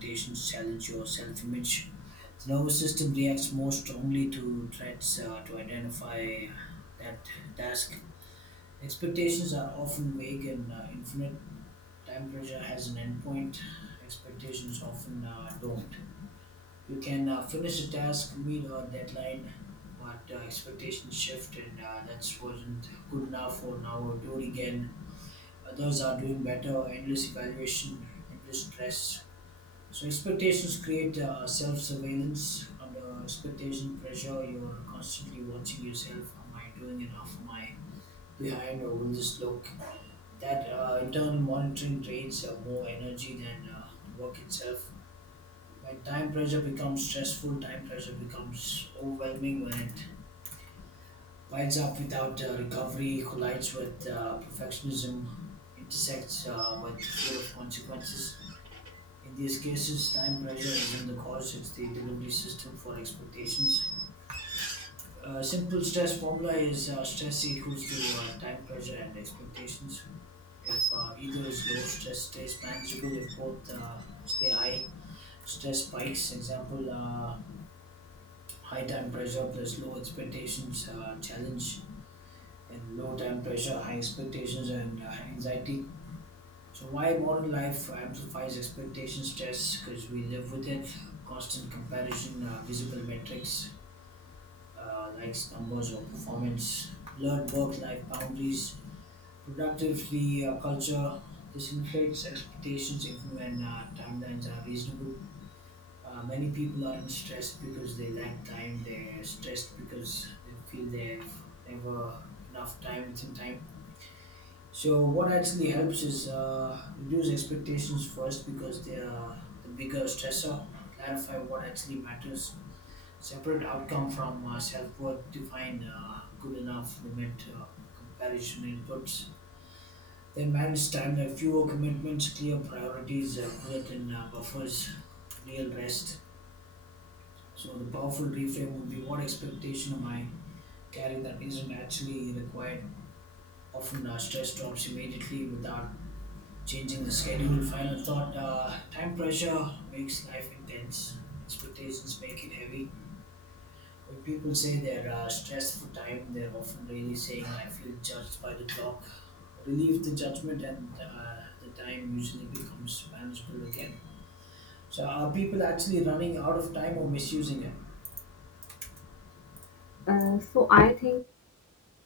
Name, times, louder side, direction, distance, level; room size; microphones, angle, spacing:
voice 1, 0.0-11.4 12.1-16.0 16.9-19.6 19.9-29.2 29.9-37.7 38.4-44.9 45.7-50.1 50.5-50.7 51.1-51.2 51.5-55.4 55.8-58.4 59.2-63.9 64.3-64.9 65.1-70.1 70.6-77.5 78.5-81.8 82.3-86.1 86.7-93.8 94.8-98.8 99.4-105.2 106.0-113.6 114.0-122.5 122.8-129.3 129.6-136.2 137.5-140.4 140.9-142.9 143.7-152.9 153.7-159.3 159.6-164.0 164.4-168.0 168.8-168.9, right 1 dB, 30° right, 0.7 m, -35 dB
sound 1, 56.6-57.5 58.0-59.0 59.5-59.6 60.0-61.0 61.8-62.1 63.4-64.0 64.3-64.9 65.7-65.8 67.3-68.3 69.3-69.6 70.6-71.1 71.4-72.1 72.5-73.4 73.8-74.9, right 1 dB, 75° right, 1.0 m, -35 dB
voice 2, 170.1-171.2, left 6 dB, 75° left, 0.3 m, -22 dB
2.5 x 2.2 x 2.5 m
head